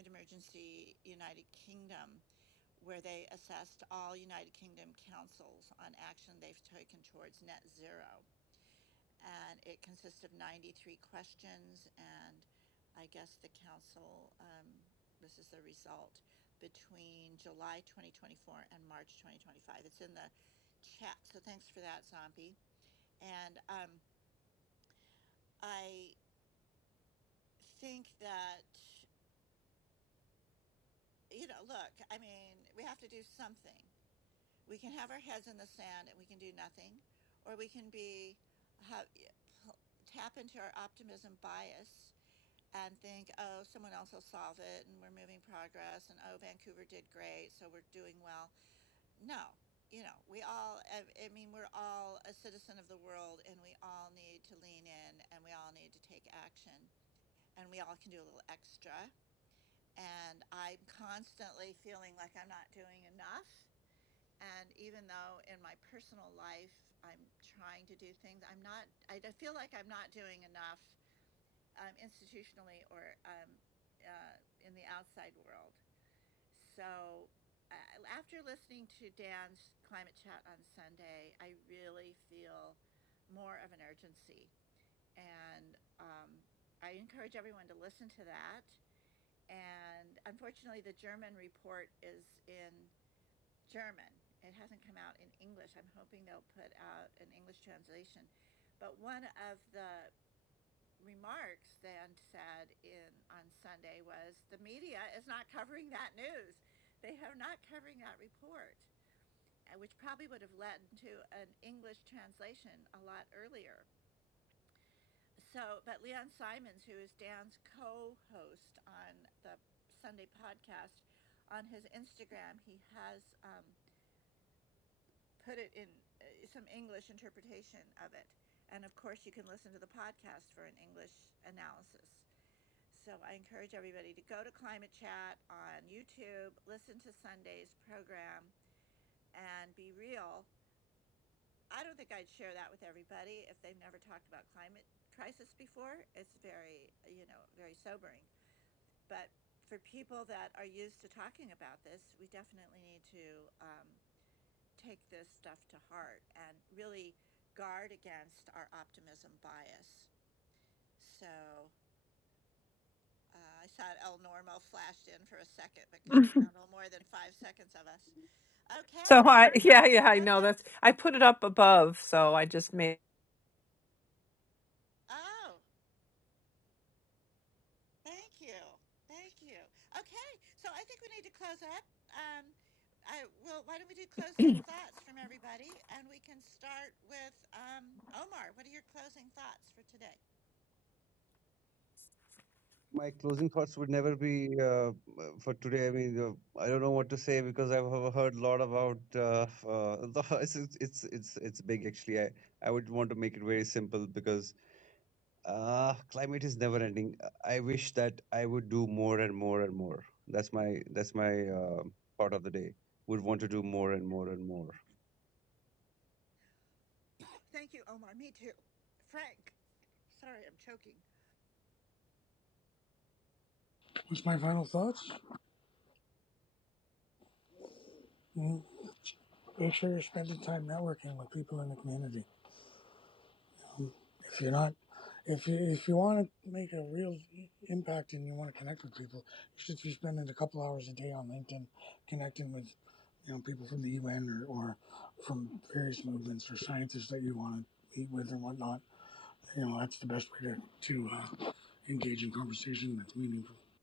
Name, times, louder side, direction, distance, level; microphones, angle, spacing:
voice 1, 0.0-8.3 8.5-14.9 15.2-22.6 22.8-24.0 25.0-25.3 25.6-26.1 27.6-29.1 31.3-33.8 34.7-38.4 38.8-39.8 40.1-49.6 49.9-56.9 57.4-59.1 59.5-63.7 64.4-71.2 71.7-73.6 74.0-75.7 76.5-77.3 77.7-82.8 83.3-84.5 85.1-86.5 86.8-88.8 89.5-92.9 93.7-100.1 101.0-108.7 109.7-113.8 114.7-115.1 115.4-119.6 119.9-123.7 125.4-128.3 128.7-132.2 132.9-138.5 139.3-140.5 141.7-144.8 145.1-148.7 149.1-149.3 149.7-154.0 154.8-160.1 161.0-161.7 163.3-169.2 169.6-169.7 170.1-170.5 175.1-175.7 178.0-178.8 179.1-190.2 214.9-215.0 216.4-216.5 217.2-218.6 219.1-219.4 220.1-221.3, right 13 dB, 70° right, 1.3 m, -53 dB
voice 2, 166.1-166.5 169.1-170.5 170.8-173.0 184.4-184.6, left 2 dB, 10° left, 0.4 m, -22 dB
voice 3, 192.9-204.9 205.4-211.9 212.2-212.7 213.1-214.8, right 6 dB, 45° right, 1.3 m, -35 dB
voice 4, 223.8-225.4 227.5-228.1 228.3-247.7 247.9-253.6, left 3 dB, 30° left, 2.2 m, -39 dB
hypercardioid pair, 40°, 18 cm